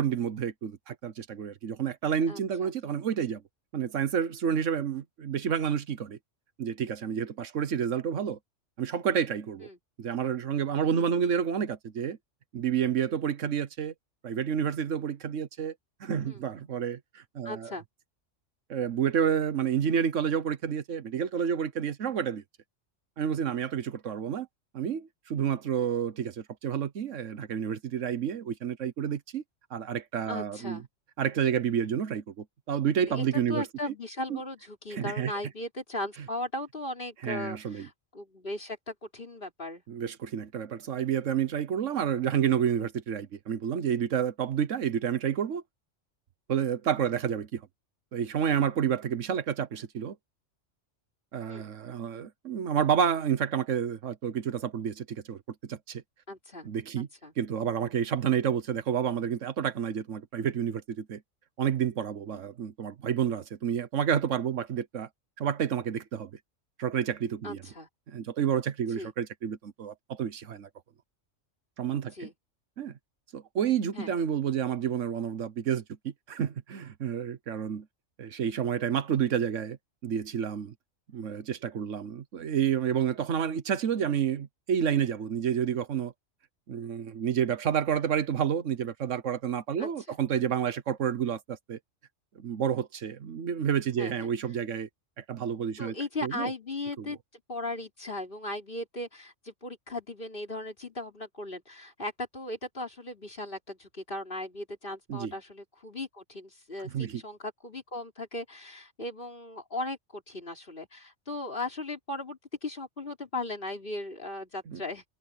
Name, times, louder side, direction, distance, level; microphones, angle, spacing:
voice 1, 0.0-3.4 3.7-6.2 6.6-8.4 8.8-9.7 10.0-12.2 12.5-13.9 14.2-15.7 16.0-17.7 18.7-22.4 23.2-24.5 24.7-29.4 29.7-30.8 31.2-33.7 34.3-34.4 34.9-35.3 37.2-37.9 39.9-45.6 46.5-47.6 48.1-50.2 51.3-56.0 56.6-57.1 57.4-61.2 61.6-65.1 65.4-66.3 66.8-67.6 68.1-70.7 71.8-72.3 72.8-72.9 73.3-75.8 76.3-77.9 78.2-79.8 80.0-80.7 81.1-86.1 86.7-91.8 92.4-94.9 95.3-95.9 96.2-96.5 97.0-97.1 105.1-105.3 106.8-107.2 114.7-114.8, right 8 dB, 80° right, 1.4 m, -29 dB
voice 2, 2.3-2.7 9.6-9.8 10.8-11.1 16.2-16.5 17.4-17.8 30.3-30.8 33.1-33.2 33.5-39.8 51.5-51.7 56.3-56.7 57.0-57.3 67.4-67.9 68.9-69.1 72.1-72.3 73.9-74.1 89.8-90.2 94.0-94.3 95.8-97.2 97.5-115.0, left 2 dB, 45° left, 4.4 m, -37 dB
omnidirectional pair, 1.3 m